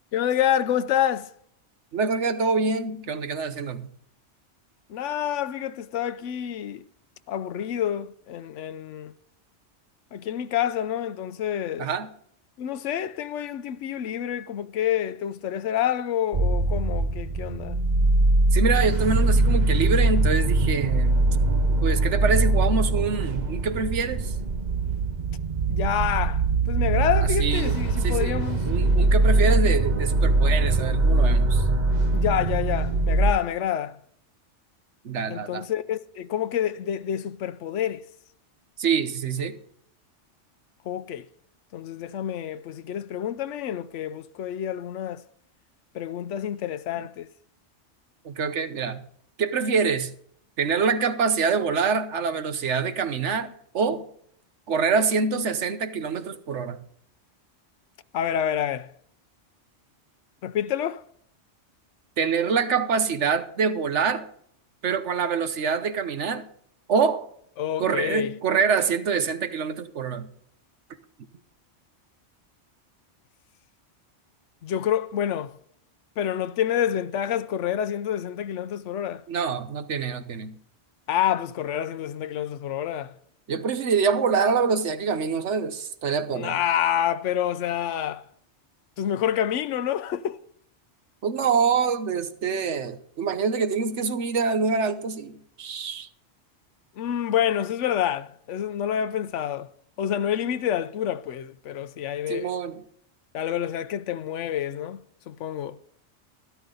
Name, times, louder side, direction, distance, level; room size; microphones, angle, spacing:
voice 1, 0.1-1.3 4.9-6.8 7.3-9.1 10.1-11.9 12.6-17.8 25.7-28.6 32.1-34.0 35.3-38.0 40.9-41.2 41.7-45.2 45.9-47.3 58.1-58.9 60.4-61.0 67.6-68.3 74.6-75.5 76.2-79.2 81.1-83.1 86.3-88.3 89.0-90.4 97.0-99.7 100.0-102.5 103.3-105.0 105.3-105.8, left 10 dB, 80° left, 1.0 m, -28 dB
voice 2, 1.9-3.9 11.8-12.1 18.5-21.2 21.8-24.3 27.2-31.6 35.0-35.7 38.8-39.6 47.0-47.1 48.2-49.0 49.4-50.1 50.6-54.1 54.7-56.8 62.2-64.3 64.8-66.5 66.9-67.3 67.8-70.3 79.3-80.6 83.5-86.6 91.2-96.1 102.3-102.8, right 5 dB, 75° right, 1.3 m, -25 dB
sound 1, 16.3-33.3, right 2 dB, 40° right, 0.9 m, -22 dB
12.5 x 12.0 x 3.9 m
omnidirectional pair, 1.2 m